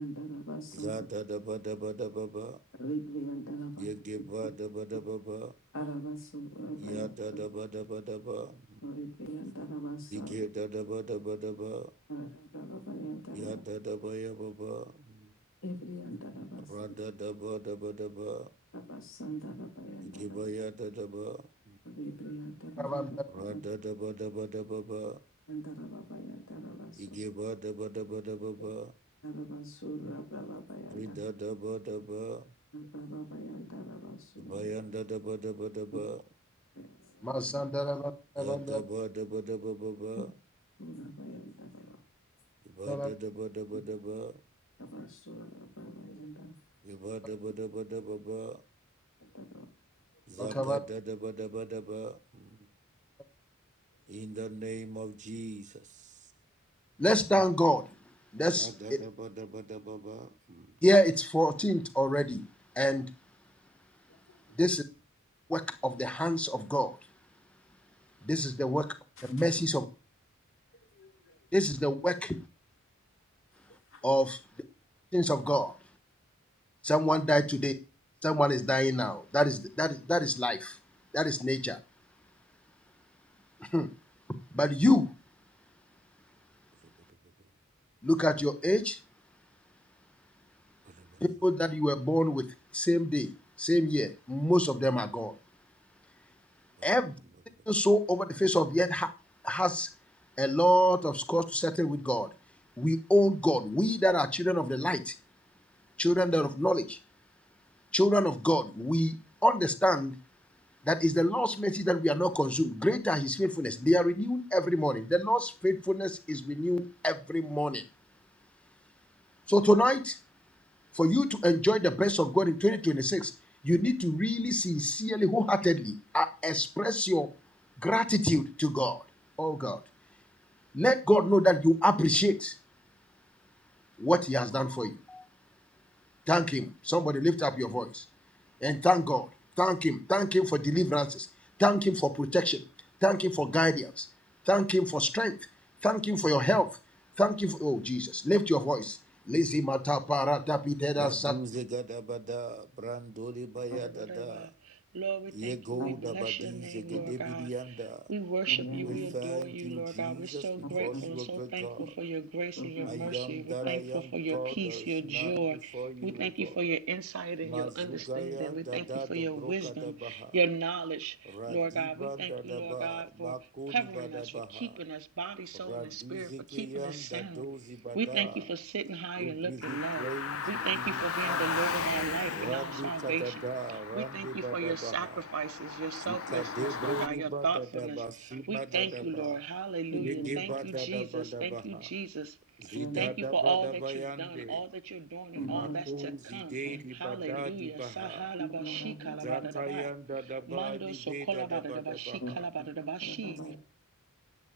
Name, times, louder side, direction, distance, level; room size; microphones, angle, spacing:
voice 1, 0.0-1.0 2.8-3.9 5.7-7.4 8.8-10.4 12.1-13.6 15.6-16.7 18.7-20.4 21.8-23.6 25.5-27.2 29.2-31.2 32.7-34.7 36.7-37.6 40.2-40.3 40.8-42.0 44.8-46.5 49.2-49.7 64.1-64.6 69.2-69.3 70.9-71.4 73.9-74.0 151.0-151.1 155.8-155.9 156.9-157.0 158.5-159.1 160.9-161.0 162.6-162.9 189.9-190.3 192.7-193.0 195.3-195.8 196.6-196.8 198.4-199.3 202.2-202.3 203.0-203.6, right 1 dB, 65° left, 3.1 m, -41 dB
voice 2, 0.7-2.6 3.8-5.5 6.8-8.8 10.1-11.9 13.3-15.3 16.7-18.5 20.0-21.8 23.3-25.2 27.0-28.9 30.9-32.4 34.4-36.2 38.4-40.3 42.6-44.4 46.8-48.6 50.3-52.6 54.1-56.2 58.5-60.7 86.8-86.9 90.8-91.2 96.8-96.9 151.0-154.5 155.3-158.1 158.8-161.9 162.9-166.6 167.4-170.3 171.2-174.7 175.6-178.4 179.2-181.6 182.3-185.2 186.1-189.4 189.9-191.9 192.6-194.7 195.3-198.3 199.2-202.7, right 3 dB, 35° right, 0.8 m, -39 dB
voice 3, 22.8-23.1 37.2-38.8 42.9-43.1 50.4-50.8 57.0-57.8 58.3-59.0 60.8-62.4 62.8-63.1 64.5-64.8 65.5-67.0 68.2-68.9 69.3-69.8 71.5-72.4 74.0-74.4 75.1-75.7 76.8-77.7 78.2-80.8 81.1-81.8 83.6-83.9 84.3-85.1 88.0-89.0 91.2-92.5 92.7-93.3 93.6-95.4 96.8-97.2 97.7-99.1 99.4-99.9 100.4-102.3 102.8-105.1 106.0-107.0 107.9-109.2 109.4-110.2 110.8-117.8 119.5-120.2 120.9-123.3 123.6-127.3 127.8-129.0 129.4-129.8 130.7-132.5 134.0-135.2 136.3-138.0 138.6-139.3 139.6-141.3 141.6-142.6 143.0-144.1 144.4-145.4 145.8-146.7 147.2-149.0 149.3-151.3, equal, 5° left, 1.1 m, -27 dB
voice 4, 153.7-154.5 154.9-157.5 158.1-173.4 173.7-177.5 177.9-180.0 180.5-183.5 183.9-188.0 188.5-196.6 196.9-199.9 200.5-203.6, right 5 dB, 85° right, 0.7 m, -35 dB
Car, 179.6-187.1, left 6 dB, 85° left, 0.9 m, -36 dB
10.5 x 8.2 x 8.7 m
head